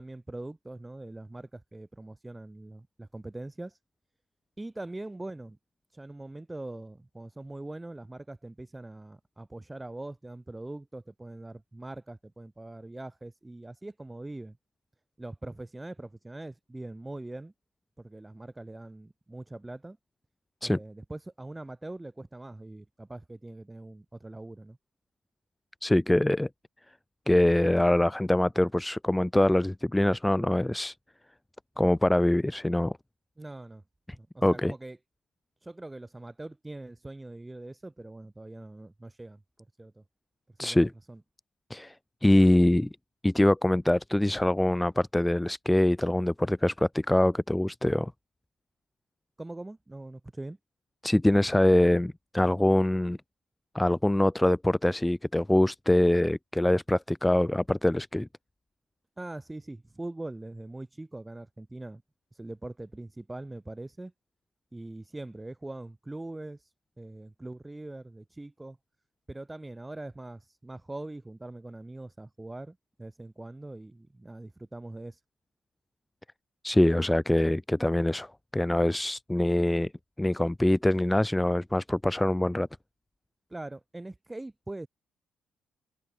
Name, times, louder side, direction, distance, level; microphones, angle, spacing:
voice 1, 0.0-3.7 4.6-5.6 5.9-14.6 15.2-17.5 18.0-20.0 20.6-24.8 33.4-33.8 34.1-35.0 35.6-39.4 39.8-40.0 40.6-41.2 49.4-50.6 59.2-62.0 62.4-64.1 64.7-66.6 67.0-68.8 69.3-75.2 83.5-84.9, right 2 dB, 15° right, 6.0 m, -42 dB
voice 2, 25.8-26.5 27.3-30.9 31.8-33.0 34.4-34.7 40.6-40.9 41.7-42.0 42.2-42.9 43.2-48.1 51.0-53.2 53.7-58.3 76.6-79.9 80.2-82.7, left 1 dB, 10° left, 1.2 m, -24 dB
cardioid pair, 90°, 0 cm